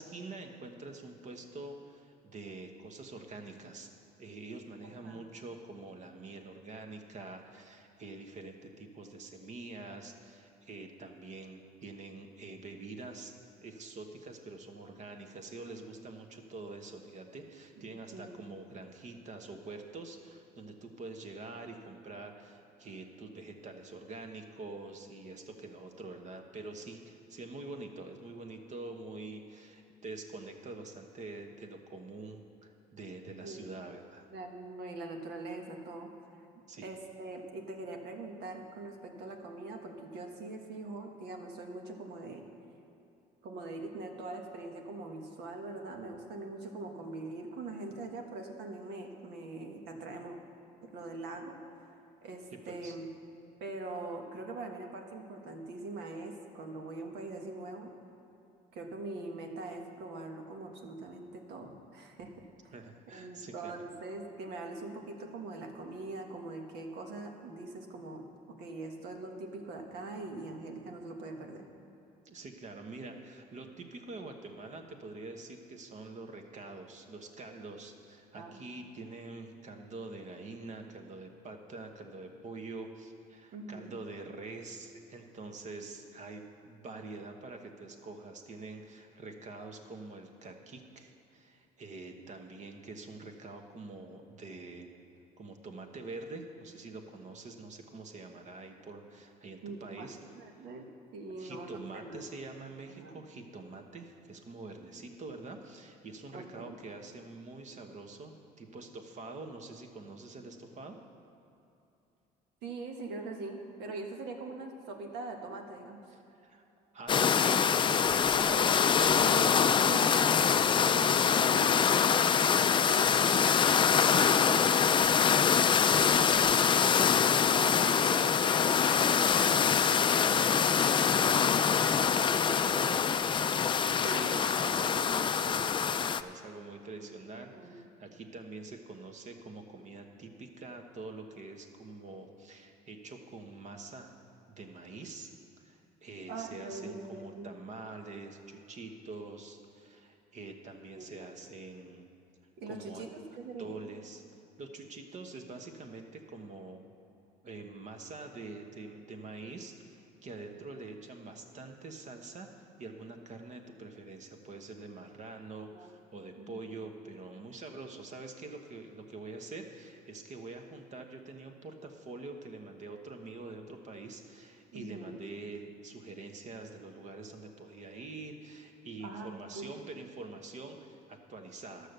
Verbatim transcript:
esquina encuentras un puesto de cosas orgánicas. Eh, ellos manejan Ajá. mucho como la miel orgánica, eh, diferentes tipos de semillas. Eh, también tienen eh, bebidas exóticas, pero son orgánicas. A ellos les gusta mucho todo eso, fíjate. Tienen hasta como granjitas o huertos donde tú puedes llegar y comprar que tus vegetales orgánicos y esto que lo otro, ¿verdad? Pero sí, sí es muy bonito, es muy bonito, muy te desconectas bastante de, de lo común de, de la ciudad, Sí, ¿verdad? claro, no, y la naturaleza, todo. Sí. Este, y te quería preguntar con respecto a la comida, porque yo así de fijo, digamos, soy mucho como de, como de ir y tener toda la experiencia como visual, ¿verdad? Me gusta también mucho como convivir con la gente de allá, por eso también me, me atrae mu- lo del lago. Y pues, Este, pero creo que para mí una parte importantísima es cuando voy a un país así nuevo, creo que mi meta es probarlo como absolutamente todo. sí, claro. Entonces, que me hables un poquito como de la comida, como de qué cosa dices como, ok, esto es lo típico de acá y, y Angélica no se lo puede perder. Sí, claro. Mira, lo típico de Guatemala te podría decir que son los recados, los caldos. Ah, Aquí tienen caldo de gallina, caldo de pata, caldo de pollo, caldo de ujú, res. Entonces hay variedad para que te escojas. Tienen recados como el caquic, eh, también que es un recado como de como tomate verde. No sé si lo conoces, no sé cómo se llamará ahí por ahí en tu país. tomate verde y no, no sé. Jitomate se llama en México, jitomate, que es como verdecito, ¿verdad? Y es un Ok. recado que hace muy sabroso, tipo estofado. No sé si conoces el estofado. Sí, sí, creo que sí. Pero y eso sería como una sopita de tomate, digamos. Algo así, algo así. Es algo muy tradicional. Mm, Aquí también se conoce como comida típica todo lo que es como hecho con masa de maíz. Eh, ah, se hacen como tamales, chuchitos, eh, también se hacen ¿y los como chichitos qué serían? atoles. Los chuchitos es básicamente como eh, masa de, de de maíz que adentro le echan bastante salsa y alguna carne de tu preferencia. Puede ser de marrano o de pollo, pero muy sabroso. ¿Sabes qué? Lo que, lo que voy a hacer es que voy a juntar, yo tenía un portafolio que le mandé a otro amigo de otro país y le Ujú. mandé sugerencias de los lugares donde podía ir y Ah, información, pero cool. información actualizada.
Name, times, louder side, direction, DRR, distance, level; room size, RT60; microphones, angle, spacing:
voice 1, 0.0-3.9 4.2-13.3 13.6-34.3 36.7-36.9 52.5-53.0 62.7-63.8 72.2-94.9 95.4-100.4 101.4-111.0 116.1-116.6 116.9-118.5 119.2-119.4 122.4-123.6 124.2-144.1 144.5-145.3 145.6-152.1 152.7-153.0 153.6-154.2 154.6-156.8 157.4-162.5 162.8-181.9, right 3 dB, 45° right, 5 dB, 1.2 m, -46 dB
voice 2, 17.8-18.6 33.4-33.7 34.3-36.1 36.8-42.4 43.4-50.3 50.8-51.9 52.2-53.1 53.6-57.9 58.7-62.5 63.1-68.2 68.6-71.6 78.4-78.6 83.5-84.0 99.6-100.9 101.1-102.2 103.0-103.1 106.3-106.8 112.6-116.0 118.3-122.0 124.1-124.6 127.5-128.0 134.0-135.2 137.3-137.9 146.3-147.5 151.0-151.3 152.6-153.7 165.7-165.9 166.4-166.6 174.7-175.2 179.0-179.7, right 3 dB, 85° right, 3 dB, 1.4 m, -42 dB
sound 1, 117.1-136.2, left 7 dB, 30° left, 0.4 m, -25 dB
12.0 x 6.5 x 6.7 m, 2.8 s
cardioid pair, 110°, 17 cm